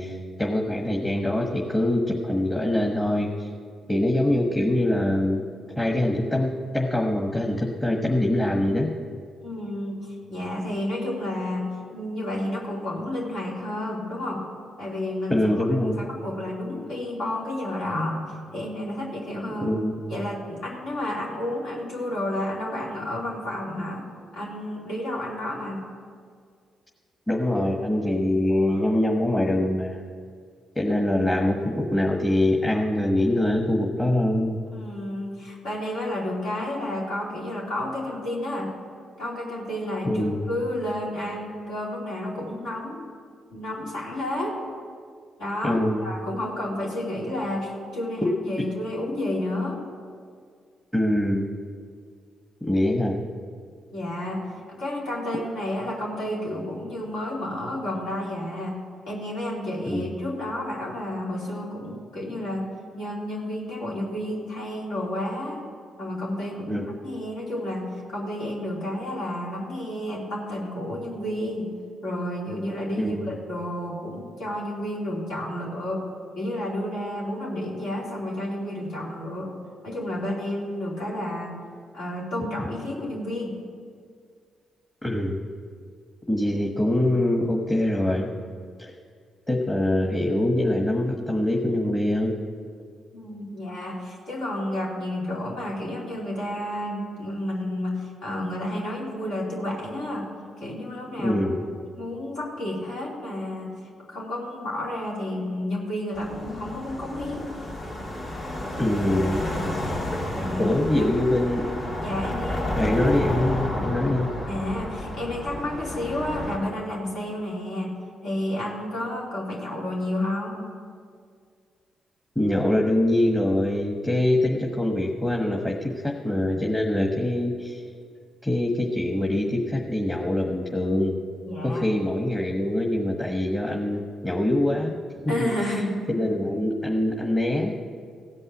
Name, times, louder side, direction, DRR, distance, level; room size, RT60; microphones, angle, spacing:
voice 1, 0.0-3.5 3.9-5.4 5.8-8.9 15.3-16.0 19.6-20.0 27.3-30.0 30.7-34.6 40.0-40.4 45.6-46.0 50.9-51.5 52.7-53.2 59.9-60.1 66.7-66.8 73.0-73.2 85.0-85.4 86.3-88.3 88.8-88.9 89.5-92.3 101.2-101.6 108.8-109.4 110.1-110.3 110.6-111.6 112.8-114.3 122.3-127.8 128.4-131.1 131.6-134.9 136.1-137.7, left 1 dB, 15° left, 0 dB, 1.4 m, -24 dB
voice 2, 9.4-11.6 11.9-14.4 14.8-19.8 20.1-25.8 34.7-38.7 39.2-43.0 43.5-44.6 45.4-49.8 53.9-58.7 59.1-62.7 62.9-65.7 66.0-71.7 72.0-76.0 76.3-79.5 79.8-81.5 81.9-83.6 93.1-100.3 100.6-101.4 102.0-103.7 104.1-107.5 110.3-110.7 111.0-111.1 112.0-112.7 114.5-117.9 118.2-120.7 131.4-131.9 135.3-136.0, left 1 dB, 80° left, -5 dB, 3.3 m, -31 dB
sound 1, 106.1-116.6, left 1 dB, 60° left, 3.4 m, -31 dB
16.0 x 5.4 x 8.6 m, 2.1 s
hypercardioid pair, 45°, 0 cm